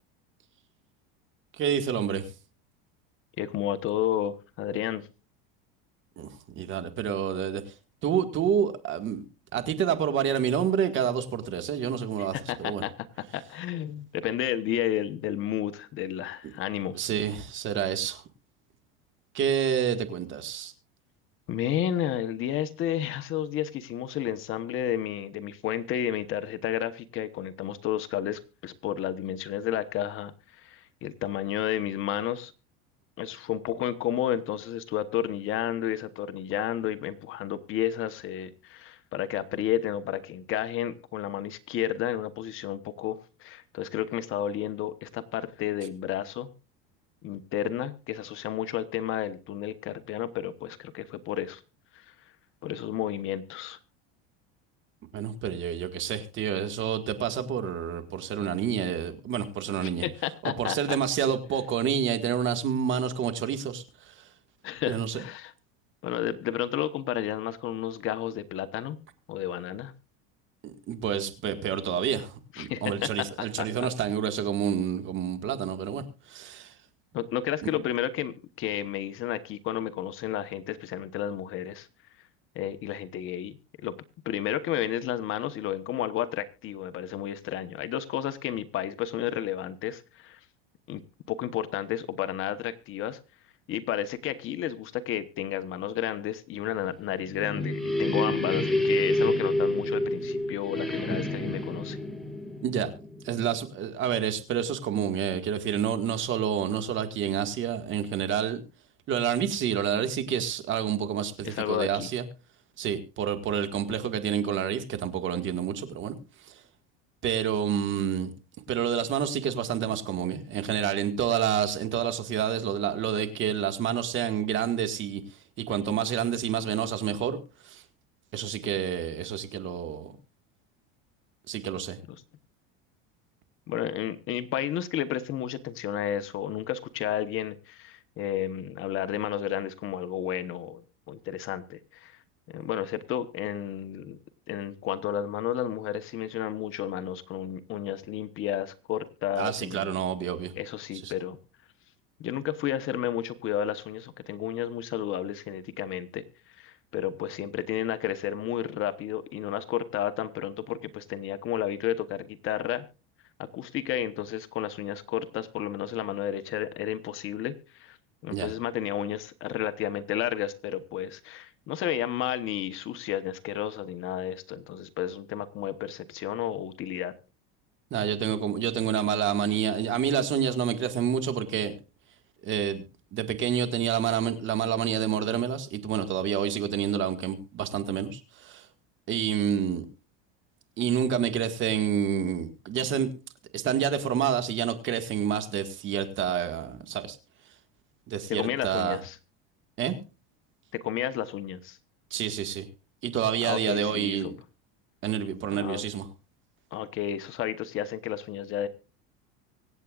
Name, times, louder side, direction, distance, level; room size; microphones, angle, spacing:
voice 1, 1.6-2.3 6.2-6.3 6.6-7.6 8.0-9.2 9.5-12.8 16.9-18.2 19.3-20.7 55.1-60.0 60.4-64.3 64.9-65.2 70.6-76.0 76.3-76.7 77.6-77.7 102.6-102.9 103.2-108.6 109.1-112.2 112.8-116.2 116.5-116.6 117.2-118.3 118.7-125.2 125.6-127.4 127.7-127.8 128.3-130.2 131.5-132.0 149.4-150.5 151.0-151.1 168.3-168.5 177.9-181.7 182.4-182.8 183.1-188.7 189.1-189.9 190.8-193.1 193.5-197.2 198.1-199.0 199.8-200.0 202.1-202.7 203.0-204.3 205.0-206.1, right 8 dB, 40° right, 1.8 m, -28 dB
voice 2, 3.4-5.1 12.2-12.9 13.3-17.0 21.5-32.5 33.2-46.5 47.2-51.6 51.9-52.0 52.6-53.8 59.8-61.0 64.6-65.5 66.0-69.0 69.3-69.9 72.5-73.9 77.1-81.9 82.5-83.9 84.2-90.4 90.9-91.0 91.3-93.2 93.7-102.0 111.4-112.1 133.7-142.2 142.5-144.2 144.5-150.0 150.6-151.4 152.2-156.2 156.6-162.8 163.4-168.0 168.2-177.1 198.3-199.2 200.7-201.8 203.4-204.3 205.5-205.9 206.7-208.7, left 11 dB, 40° left, 1.1 m, -32 dB
sound 1, 97.0-103.7, left 1 dB, ahead, 1.9 m, -28 dB
25.0 x 8.3 x 2.4 m
supercardioid pair, 140°, 30 cm